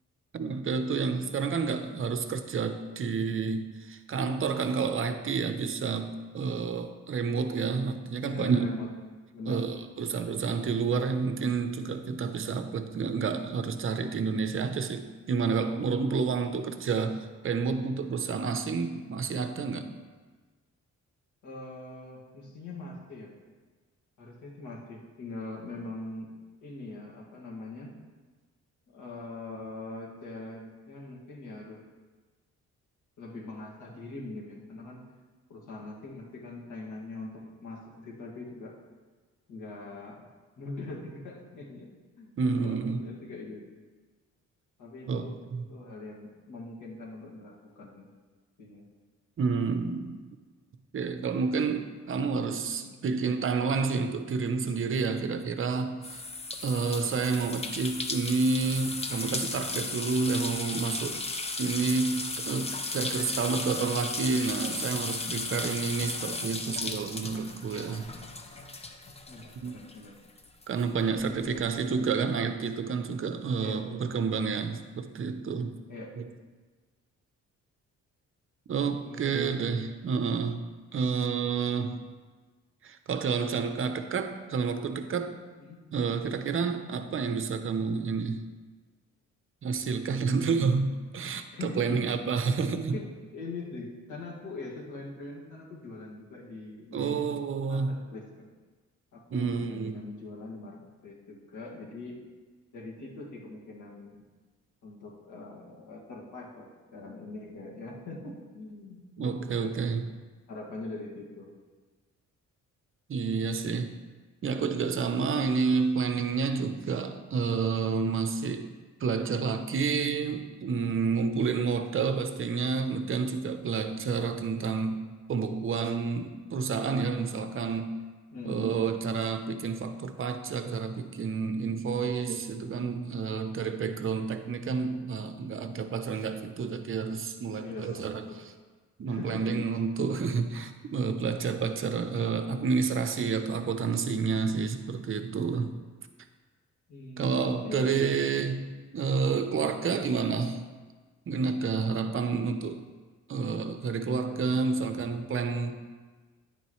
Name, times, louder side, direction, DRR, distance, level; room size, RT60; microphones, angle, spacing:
voice 1, 0.3-8.7 9.5-19.9 42.4-43.0 45.1-45.6 49.4-50.2 50.9-56.2 56.6-61.3 61.6-68.1 69.6-69.8 70.7-75.8 76.2-76.3 78.7-82.0 82.8-85.4 85.9-88.4 89.6-93.0 96.9-98.0 99.3-100.0 109.2-110.0 113.1-113.9 114.4-118.7 119.0-128.0 128.4-138.2 139.0-145.7 147.2-148.6 148.9-150.6 151.3-152.8 153.3-155.7, right 5 dB, 45° right, 8 dB, 0.7 m, -29 dB
voice 2, 8.2-8.9 9.3-9.7 21.4-23.3 24.2-26.3 26.6-27.9 28.9-31.8 33.2-35.0 35.5-38.8 39.5-40.3 40.6-43.7 44.8-45.4 45.7-48.1 48.6-48.8 52.8-53.0 69.3-70.2 71.4-71.9 73.6-73.8 75.9-76.1 78.8-79.6 85.6-85.8 89.9-90.8 91.5-92.1 92.6-97.3 97.7-98.5 99.1-102.2 102.7-104.2 104.8-109.8 110.5-111.5 121.2-121.6 128.3-128.7 132.0-132.1 137.6-138.4 139.1-139.4 146.9-147.9 154.0-154.7, left 2 dB, 90° left, -2 dB, 2.0 m, -42 dB
sound 1, 56.0-70.1 70.4-71.6, left 3 dB, 20° left, 0.7 m, -35 dB
10.5 x 8.8 x 3.1 m, 1.4 s
cardioid pair, 125°, 30 cm